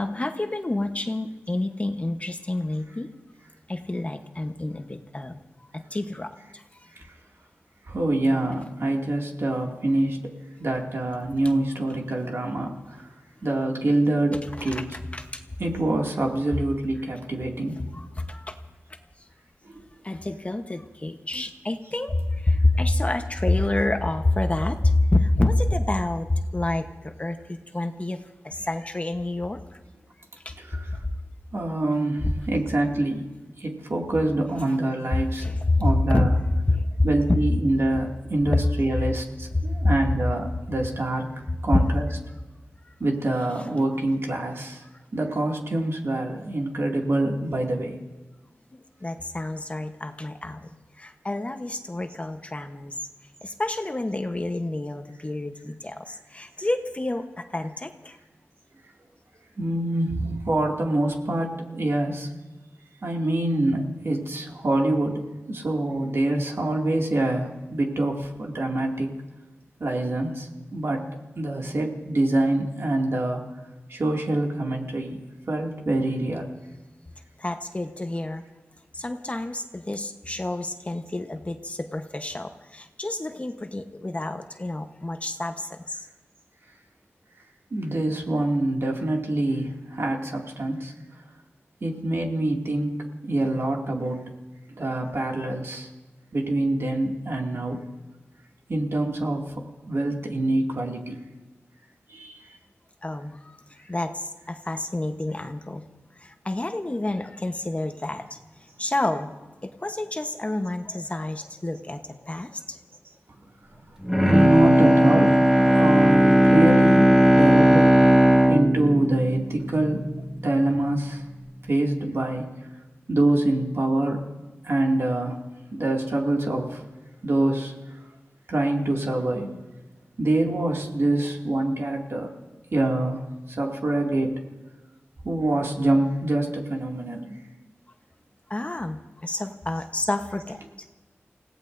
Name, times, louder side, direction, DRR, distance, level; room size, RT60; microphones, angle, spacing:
voice 1, 0.0-3.1 3.7-5.4 5.7-6.9 14.5-15.4 17.9-18.6 20.0-29.8 30.4-30.6 31.0-31.1 32.2-32.3 35.1-36.3 36.6-37.4 38.9-39.1 39.6-39.7 41.7-41.8 42.8-42.9 48.7-53.0 53.4-58.2 77.4-78.4 78.9-86.1 103.0-105.8 106.2-108.4 108.8-109.3 109.6-112.8 138.5-140.6, left 2 dB, 30° left, 6 dB, 1.0 m, -28 dB
voice 2, 7.9-10.2 10.6-13.0 13.4-14.9 15.6-17.8 19.6-19.8 30.6-30.8 31.5-33.3 33.6-35.4 35.8-36.3 37.0-41.3 41.6-42.1 43.0-44.8 45.1-48.0 59.6-62.3 63.0-65.2 65.5-69.2 69.8-71.0 71.4-73.4 73.9-75.2 75.5-76.5 87.7-90.9 91.8-92.9 93.2-94.2 94.7-95.9 96.3-97.8 98.7-99.4 99.9-101.2 102.1-102.4 114.3-117.9 118.5-120.0 120.4-121.2 121.7-122.4 123.1-124.2 124.6-125.4 125.8-126.8 127.2-127.7 128.5-129.5 130.2-132.3 132.7-133.2 133.5-134.3 135.2-137.4, right 1 dB, 60° right, 0 dB, 2.4 m, -25 dB
Bowed string instrument, 114.0-120.3 120.7-120.8, equal, 15° right, 1.9 m, -17 dB
29.5 x 17.0 x 2.7 m, 1.2 s
wide cardioid pair, 85°, 5 cm